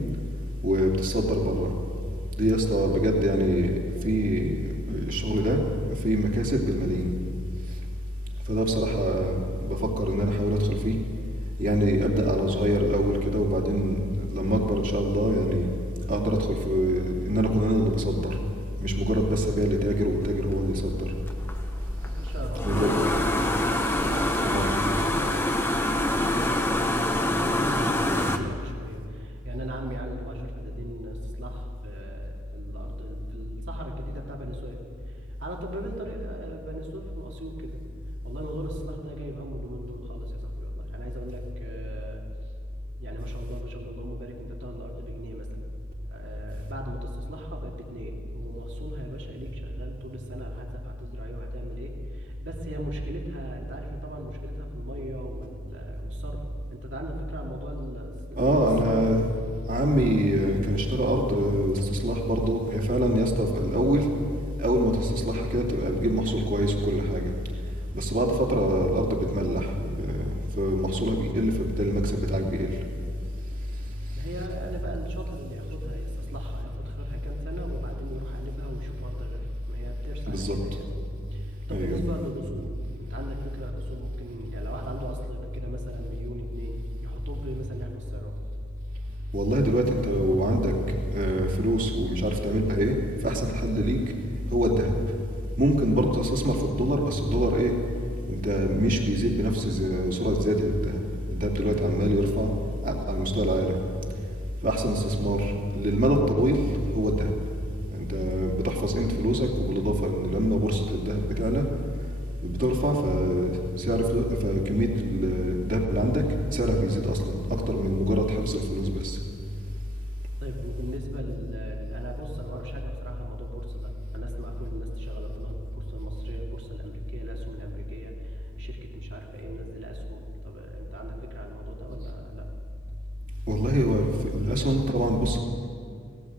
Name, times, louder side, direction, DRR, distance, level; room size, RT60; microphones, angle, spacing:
voice 1, 0.6-1.7 2.4-3.8 4.0-5.7 6.0-7.1 8.5-11.0 11.6-15.7 16.1-18.3 18.8-21.1 22.6-22.9 24.4-24.7 28.0-28.4 58.4-59.2 59.7-64.0 64.6-67.3 67.9-72.7 80.3-80.6 81.7-82.0 89.3-90.7 91.1-93.0 93.2-94.0 94.5-94.9 95.6-97.7 98.3-101.0 101.3-102.5 102.8-103.8 104.6-106.6 106.9-107.3 107.9-111.6 112.4-116.2 116.5-117.4 117.7-119.2 133.5-135.4, equal, 40° right, 0 dB, 2.9 m, -25 dB
sound 1, 18.9-28.4, left 1 dB, 10° left, 1.1 m, -27 dB
voice 2, 22.0-23.5 23.7-34.8 35.1-37.8 38.2-42.2 43.0-45.7 46.1-56.4 56.7-59.2 74.1-81.0 81.3-88.3 119.3-119.6 120.4-132.5, right 1 dB, 60° right, -1 dB, 2.9 m, -39 dB
19.0 x 17.0 x 8.1 m, 2.3 s
head